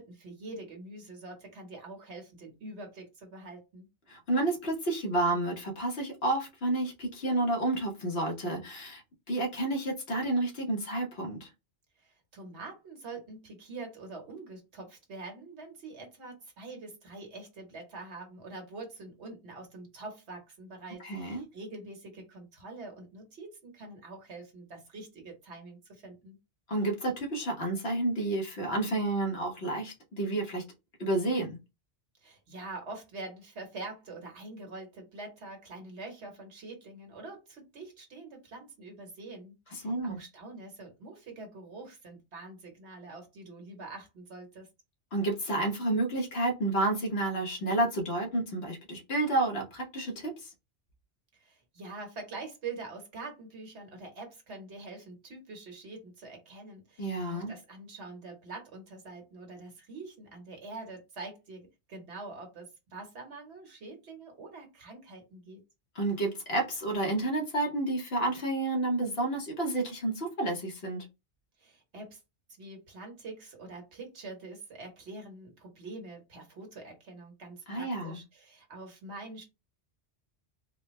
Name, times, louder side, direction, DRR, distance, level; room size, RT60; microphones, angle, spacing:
voice 1, 0.0-3.9 12.0-26.4 32.2-44.7 51.3-65.6 71.6-72.2 72.6-79.4, right 3 dB, 75° right, 2 dB, 1.4 m, -45 dB
voice 2, 4.1-9.0 9.3-11.5 21.0-21.4 26.7-30.6 31.0-31.6 39.7-40.2 45.1-50.3 57.0-57.5 65.9-71.0 77.7-78.2, right 2 dB, 65° left, 1 dB, 1.4 m, -30 dB
3.8 x 2.2 x 3.1 m, 0.25 s
omnidirectional pair, 1.2 m